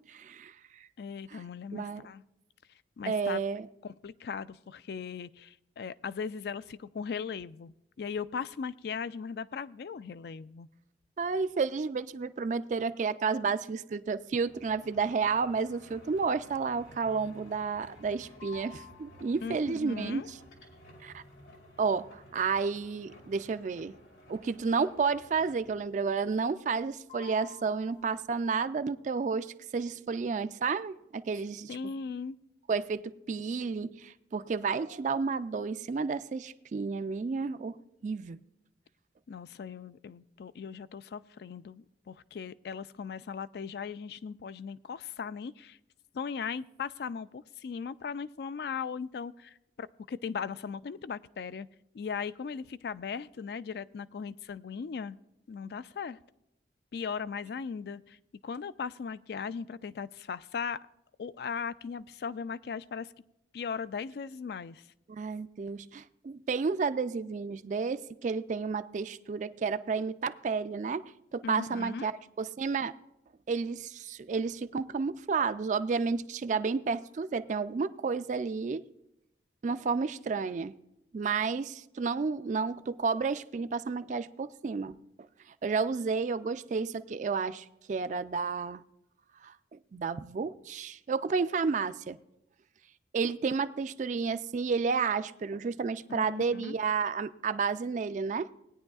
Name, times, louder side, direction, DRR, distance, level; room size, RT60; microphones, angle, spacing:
voice 1, 0.1-0.9 1.3-1.4 1.7-2.1 3.1-3.7 11.2-20.4 21.0-21.2 21.8-23.9 24.3-31.8 32.7-37.8 38.0-38.4 65.1-71.0 71.3-72.1 72.4-72.9 73.5-78.8 79.6-80.7 81.1-84.9 85.6-88.8 89.4-92.2 93.1-98.5, right 5 dB, 40° right, 12 dB, 0.3 m, -31 dB
voice 2, 1.0-2.2 3.0-3.4 3.8-10.7 19.4-20.3 31.7-32.4 39.3-45.8 46.1-51.7 51.9-55.2 55.5-56.2 56.9-58.2 58.4-60.8 61.2-63.1 63.5-64.9 71.4-72.1 96.1-96.8, left 6 dB, 60° left, 16 dB, 0.3 m, -38 dB
sound 1, 14.5-25.9 26.3-26.8 27.1-28.4, left 2 dB, 80° left, 2.4 m, -53 dB
19.5 x 9.6 x 2.3 m, 0.88 s
head